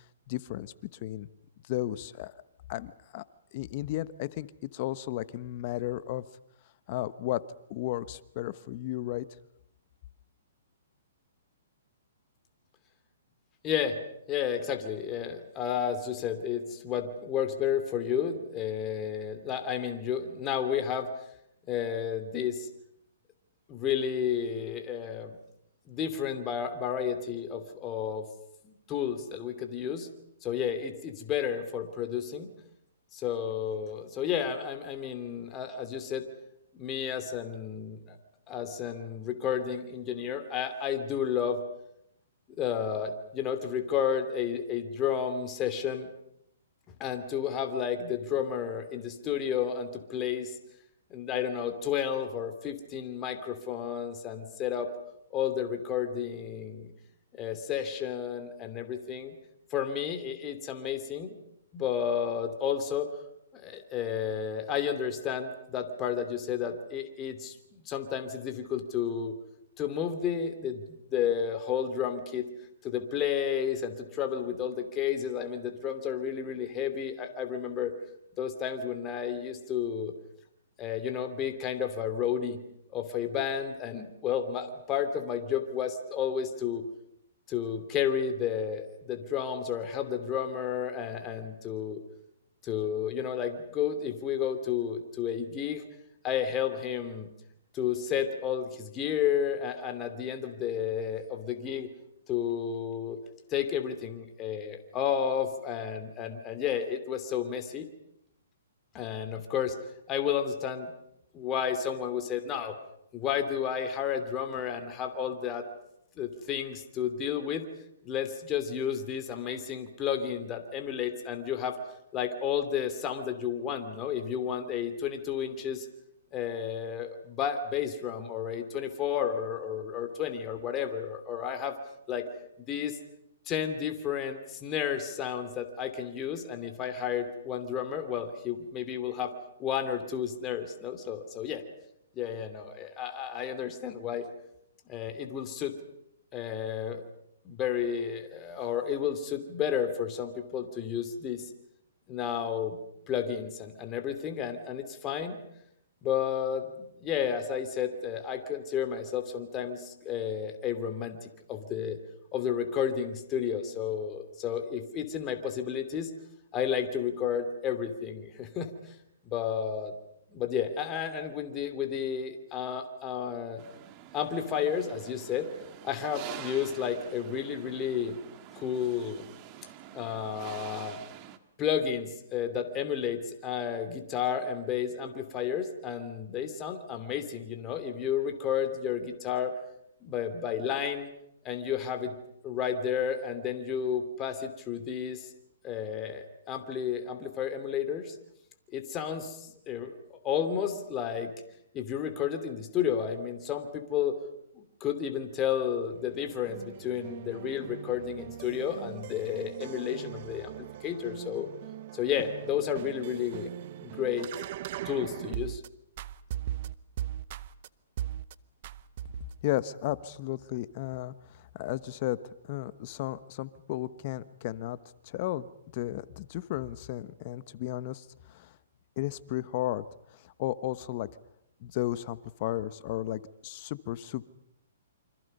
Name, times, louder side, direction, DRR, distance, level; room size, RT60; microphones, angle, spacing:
voice 1, 0.3-1.3 1.7-2.3 2.7-3.2 3.5-6.2 6.9-7.4 7.7-9.3 219.4-222.2 222.4-224.8 225.0-228.6 229.0-229.9 230.1-231.1 231.6-234.2, left 15 dB, 40° left, 15 dB, 1.1 m, -34 dB
voice 2, 13.6-14.0 14.3-21.1 21.7-22.7 23.7-25.4 25.9-28.3 28.6-30.1 30.4-32.5 33.1-36.3 36.7-38.2 38.5-41.6 42.6-46.1 47.0-50.6 51.1-54.9 55.3-56.9 57.3-59.4 59.7-61.4 61.7-63.1 63.5-69.4 69.8-72.5 72.8-77.9 78.4-80.1 80.8-82.6 82.9-86.8 87.5-92.0 92.6-95.8 96.2-97.3 97.7-101.9 102.3-103.2 103.5-107.9 108.9-109.7 110.1-110.9 111.3-112.8 113.1-115.6 116.2-117.7 118.0-121.8 122.1-125.9 126.3-131.8 132.1-132.3 132.6-133.0 133.5-139.3 139.6-141.6 142.1-144.3 144.9-145.7 146.3-147.0 147.4-151.5 152.1-152.8 153.1-155.4 156.0-162.0 162.3-166.1 166.5-168.9 169.3-170.0 170.3-173.6 174.1-175.5 175.8-178.2 178.5-179.3 179.9-181.0 181.6-189.5 190.0-191.1 191.4-192.1 192.4-195.3 195.6-198.2 198.7-201.3 201.7-204.2 204.5-211.5 211.9-213.5 213.8-214.3 214.8-215.6, left 8 dB, 25° left, 6 dB, 2.8 m, -32 dB
sound 1, 173.6-181.4, right 12 dB, 35° right, 1.7 m, -47 dB
sound 2, 205.9-215.7 216.0-217.7 218.0-218.3 218.6-219.4, right 12 dB, 50° right, 0.8 m, -39 dB
28.0 x 26.0 x 5.5 m, 0.78 s
hypercardioid pair, 140°, 0 cm